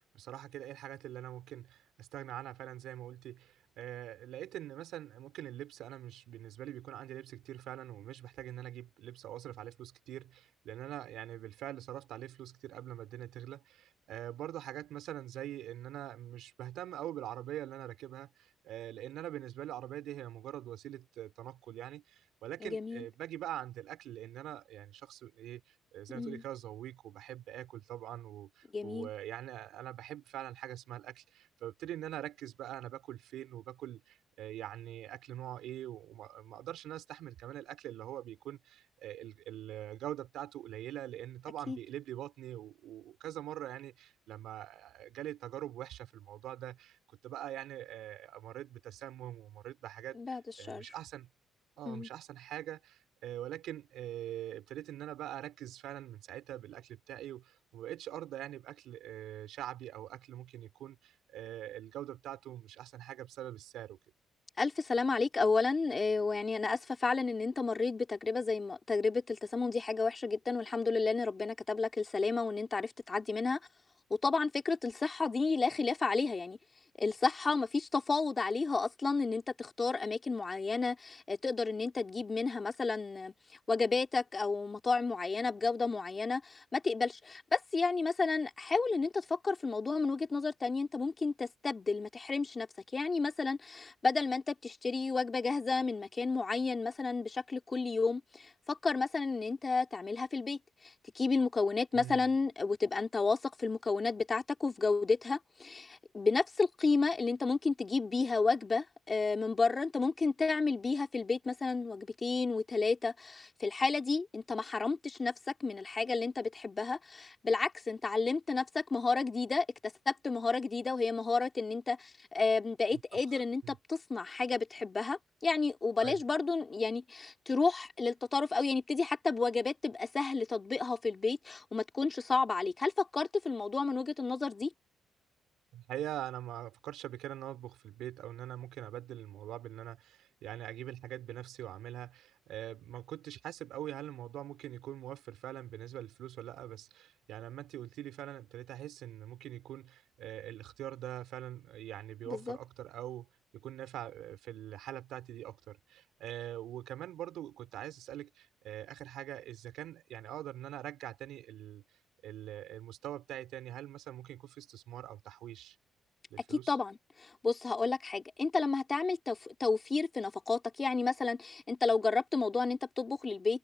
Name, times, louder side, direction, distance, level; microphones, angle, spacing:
voice 1, 0.1-51.3 51.8-64.0 101.9-102.3 123.1-123.7 126.0-126.2 135.7-153.3 153.5-161.8 162.2-165.8 166.3-166.8, right 12 dB, 85° right, 4.7 m, -44 dB
voice 2, 22.6-23.0 26.1-26.4 28.7-29.1 41.7-41.8 50.2-50.4 50.7-50.9 51.9-52.1 64.6-73.6 74.1-76.6 77.0-83.3 83.7-92.7 92.9-100.6 101.1-115.3 115.6-119.7 120.1-134.7 152.3-152.6 166.5-173.6, left 4 dB, 30° left, 3.9 m, -31 dB
cardioid pair, 90°, 0 cm